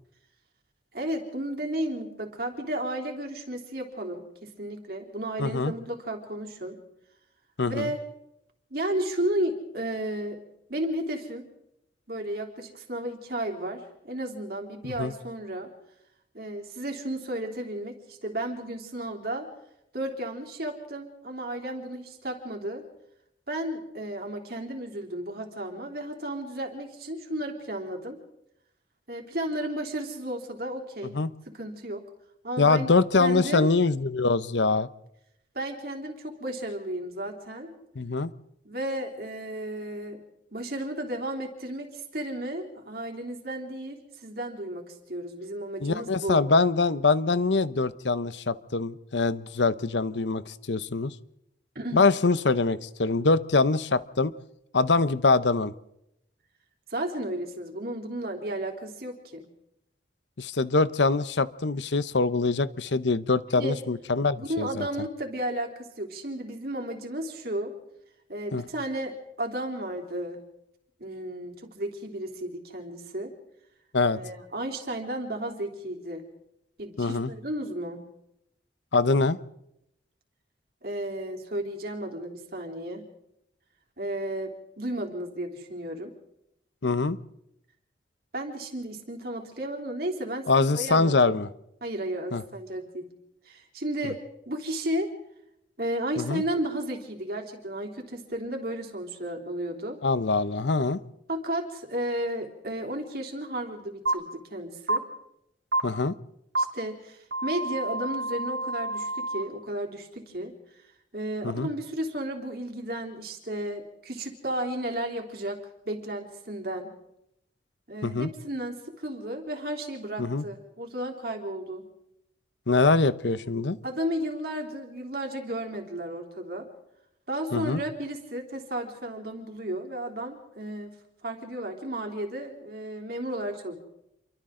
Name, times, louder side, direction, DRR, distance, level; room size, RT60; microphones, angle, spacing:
voice 1, 0.9-6.8 7.7-8.0 8.7-10.4 10.7-11.5 12.1-15.7 16.3-19.5 19.9-22.8 23.5-28.2 29.1-31.1 31.5-32.1 32.4-32.9 33.2-33.7 35.6-37.8 38.6-40.2 40.5-46.4 51.8-52.1 56.9-59.4 63.6-63.8 64.4-67.7 68.3-70.4 71.0-73.3 74.1-76.2 76.8-78.0 80.8-83.1 84.0-86.1 88.3-90.5 90.8-91.4 91.8-93.1 93.5-94.2 94.5-95.1 95.8-100.0 101.3-105.0 106.6-110.5 111.1-116.9 117.9-121.9 123.8-126.7 127.3-131.0 131.2-133.7, right 1 dB, 55° right, 3 dB, 3.6 m, -33 dB
voice 2, 5.4-5.7 7.6-7.9 14.8-15.1 31.1-31.3 32.6-34.9 38.0-38.3 45.8-51.1 51.9-54.3 54.7-55.7 60.4-64.9 68.5-68.6 73.9-74.2 77.0-77.3 78.9-79.4 86.8-87.2 90.5-91.5 92.3-92.4 94.0-94.1 96.2-96.4 100.0-101.0 105.8-106.1 111.4-111.7 118.0-118.3 120.2-120.4 122.7-123.8 127.5-127.8, left 3 dB, 80° left, 15 dB, 0.9 m, -24 dB
sound 1, 104.1-104.2 104.9-105.0 105.7-105.8 106.6-106.7 107.3-109.4, right 2 dB, 75° right, 3.1 m, -28 dB
28.5 x 24.0 x 3.8 m, 0.82 s
head